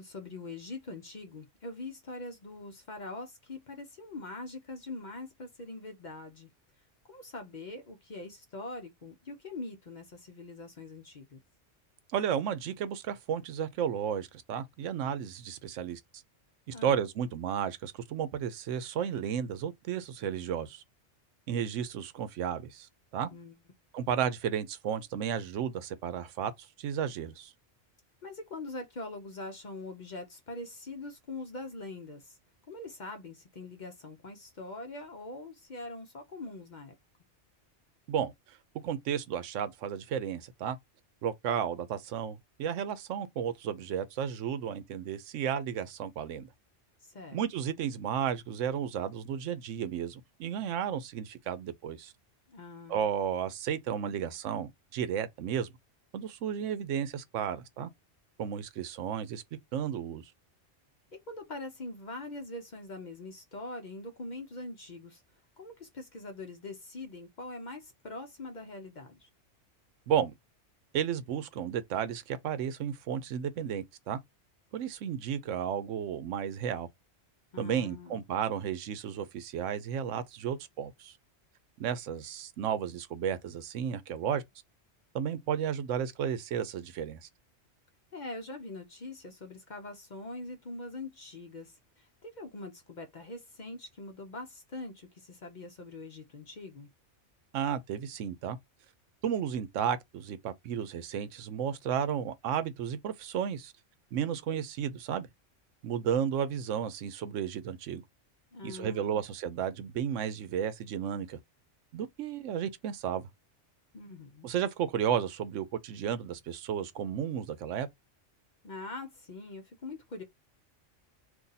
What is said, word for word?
Sobre o Egito Antigo, eu vi histórias dos faraós que pareciam mágicas demais para serem verdade. Como saber o que é histórico e o que é mito nessas civilizações antigas? Olha, uma dica é buscar fontes arqueológicas, tá? E análises de especialistas. Ah, Histórias muito mágicas costumam aparecer só em lendas ou textos religiosos, em registros confiáveis, tá? hum. Comparar diferentes fontes também ajuda a separar fatos de exageros. Mas e quando os arqueólogos acham objetos parecidos com os das lendas? Como eles sabem se tem ligação com a história ou se eram só comuns na época? Bom, o contexto do achado faz a diferença, tá? Local, datação e a relação com outros objetos ajudam a entender se há ligação com a lenda. Certo. Muitos itens mágicos eram usados no dia a dia mesmo e ganharam significado depois. Ah, Só aceita uma ligação direta mesmo quando surgem evidências claras, tá? Como inscrições explicando o uso. e quando aparecem várias versões da mesma história em documentos antigos, como que os pesquisadores decidem qual é mais próxima da realidade? Bom, eles buscam detalhes que apareçam em fontes independentes, tá? Por isso indica algo mais real. Também Ah, comparam registros oficiais e relatos de outros povos. Nessas novas descobertas assim, arqueológicas, também podem ajudar a esclarecer essas diferenças. é, eu já vi notícias sobre escavações e tumbas antigas. Teve alguma descoberta recente que mudou bastante o que se sabia sobre o Egito Antigo? Ah, teve sim, tá? Túmulos intactos e papiros recentes mostraram hábitos e profissões menos conhecidos, sabe? Mudando a visão assim sobre o Egito antigo. Isso revelou a Ah, sociedade bem mais diversa e dinâmica do que a gente pensava. uhum. Você já ficou curiosa sobre o cotidiano das pessoas comuns daquela época? Ah, sim, eu fico muito curiosa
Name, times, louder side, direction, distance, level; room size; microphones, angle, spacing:
voice 1, 0.0-6.5 7.1-11.4 16.7-17.0 23.3-23.5 28.2-32.4 32.7-37.0 47.0-47.4 52.5-53.1 61.1-65.2 65.6-69.3 77.5-78.3 88.1-96.9 108.5-109.2 113.9-114.5 118.6-120.2, left 2 dB, 45° left, 0.7 m, -43 dB
voice 2, 12.1-16.0 16.8-20.8 21.5-23.3 23.9-26.5 26.8-27.5 38.1-38.6 38.8-40.8 41.2-46.5 47.3-52.1 52.9-55.7 56.1-57.9 58.4-59.4 59.7-60.3 70.1-70.3 70.9-74.2 74.7-76.9 77.6-81.2 81.8-84.4 85.1-87.3 97.5-98.6 99.2-103.7 104.1-105.3 105.8-108.0 108.6-111.4 111.9-113.3 114.4-117.9, right 8 dB, 85° right, 1.0 m, -33 dB
2.7 x 2.6 x 3.8 m
omnidirectional pair, 1.3 m